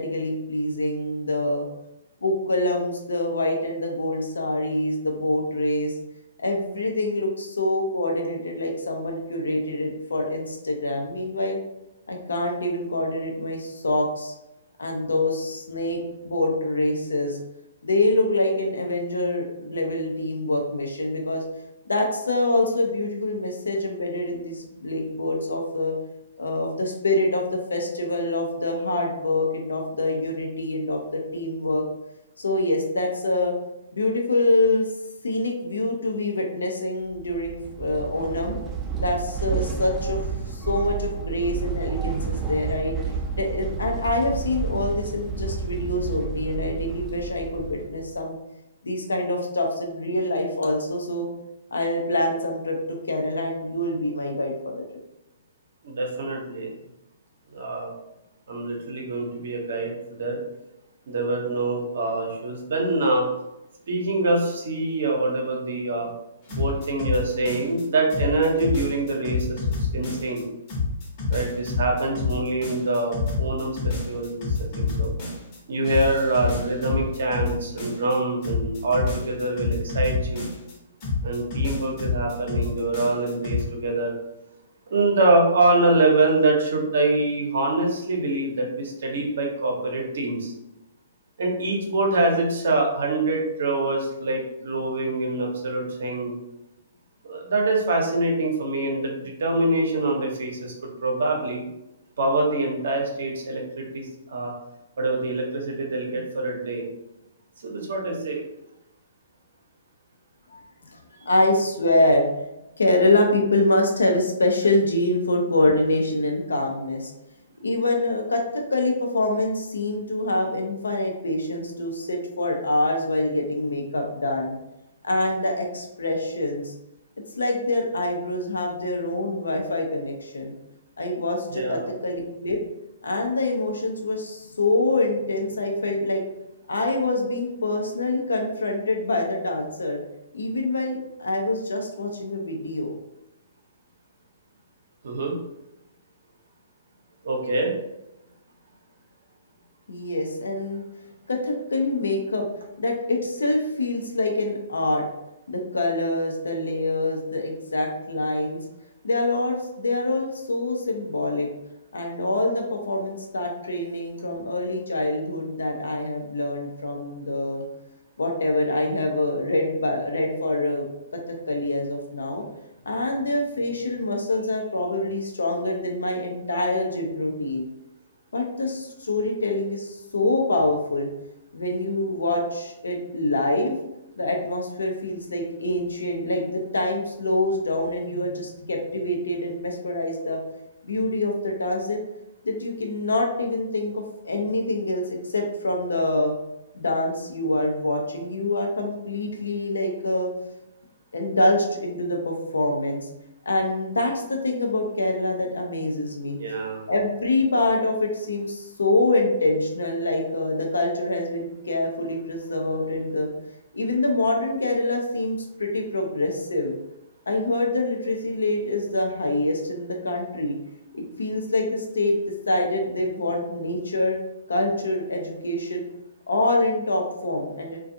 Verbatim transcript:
aesthetically pleasing. The pokalams, the white and the gold saris, the boat race, everything looks so coordinated, like someone curated it for Instagram. Meanwhile, I can't even coordinate my socks and those snake boat races. They look like an Avenger level teamwork mission, because that's uh, also a beautiful message embedded in these Blake boards of uh, uh, of the spirit of the festival, of the hard work, and of the unity and of the teamwork. So yes, that's a beautiful scenic view to be witnessing during uh, Onam. That's uh, such of so much of grace and elegance is there. I and I have seen all this in just videos only, and I really wish I could witness some these kind of stuffs in real life also. So I'll plan some trip to Kerala, and you will be my guide for the trip. Definitely. Uh, I'm literally going to be a guide for that. There were no uh, issues. Then, uh, speaking of sea, uh, whatever the uh, boat thing you were saying, that energy during the races is insane. Right? This happens only in the Onam festival, I think so. You hear uh, rhythmic chants and drums, and all together will excite you. And teamwork is happening. You're all in this together. And uh, on a level that should I honestly believe that we studied by corporate teams, and each boat has its uh, hundred rowers like rowing in absolute sync. Uh, That is fascinating for me, and the determination on their faces could probably power the entire state's electricity, uh, whatever the electricity they'll get for a day. So that's what I say. I swear, Kerala people must have a special gene for coordination and calmness. Even a Kathakali performance seemed to have infinite patience to sit for hours while getting makeup done. And the expressions, it's like their eyebrows have their own Wi Fi connection. I watched a Yeah. Kathakali clip, and the emotions were so intense, I felt like I was being personally confronted by the dancer, even while I was just watching a video. Mm-hmm. Okay. Yes, and Kathakali makeup, that itself feels like an art. The colors, the layers, the exact lines, they are all they are all so symbolic. And all the performance start training from early childhood that I have learned from the whatever I have uh, read by, read for uh, Kathakali as of now. And their facial muscles are probably stronger than my entire gym routine, but the storytelling is so powerful. When you watch it live, the atmosphere feels like ancient, like the time slows down and you are just captivated and mesmerized. The beauty of the dance, that, that you cannot even think of anything else except from the dance you are watching. You are completely like uh, indulged into the performance. And that's the thing about Kerala that amazes me. Yeah. Every part of it seems so intentional, like uh, the culture has been carefully preserved, and the even the modern Kerala seems pretty progressive. I heard the literacy rate is the highest in the country. It feels like the state decided they want nature, culture, education all in top form, and it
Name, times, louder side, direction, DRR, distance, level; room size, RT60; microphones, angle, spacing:
voice 1, 0.0-1.6 2.2-5.9 6.4-11.6 12.1-14.3 14.8-16.0 16.2-17.4 17.8-21.4 21.9-25.9 26.4-31.8 32.4-33.5 33.9-34.9 35.2-38.6 38.9-40.2 40.5-42.9 43.4-48.4 48.8-51.3 51.7-54.8 110.5-110.6 110.9-111.0 111.3-112.3 112.8-117.1 117.6-124.5 125.0-126.7 127.4-130.5 131.0-132.6 133.0-136.2 136.7-140.0 140.3-143.0 149.9-150.8 151.3-152.4 152.8-155.0 155.5-158.6 159.0-161.5 161.9-167.6 168.2-170.9 171.5-172.4 172.8-177.7 178.3-181.1 181.5-183.8 184.2-190.4 190.8-192.0 192.4-196.3 196.7-200.3 201.1-203.1 203.5-206.4 206.9-213.3 213.7-216.7 217.3-220.6 220.9-222.2 222.5-224.2 224.5-225.9 226.3-227.8, left 2 dB, 85° left, 2 dB, 0.6 m, -25 dB
sound 1, 37.2-48.2, right 5 dB, 15° right, 0.4 m, -31 dB
voice 2, 55.8-56.7 57.5-57.9 58.5-60.4 61.1-63.3 63.9-66.1 66.5-70.4 71.3-75.1 75.7-80.5 81.2-84.1 84.9-90.5 91.4-96.3 97.2-100.7 101.0-101.7 102.2-104.5 105.0-106.8 107.6-108.4 131.5-131.9 145.0-145.4 147.2-147.7 206.4-206.9, right 2 dB, 70° right, 0 dB, 0.7 m, -24 dB
sound 2, 66.5-67.8 68.1-70.4 70.7-75.6 75.8-78.2 78.4-80.7 81.0-83.6, left 4 dB, 40° left, 0.9 m, -27 dB
2.5 x 2.3 x 2.6 m, 0.90 s
hypercardioid pair, 130°, 0 cm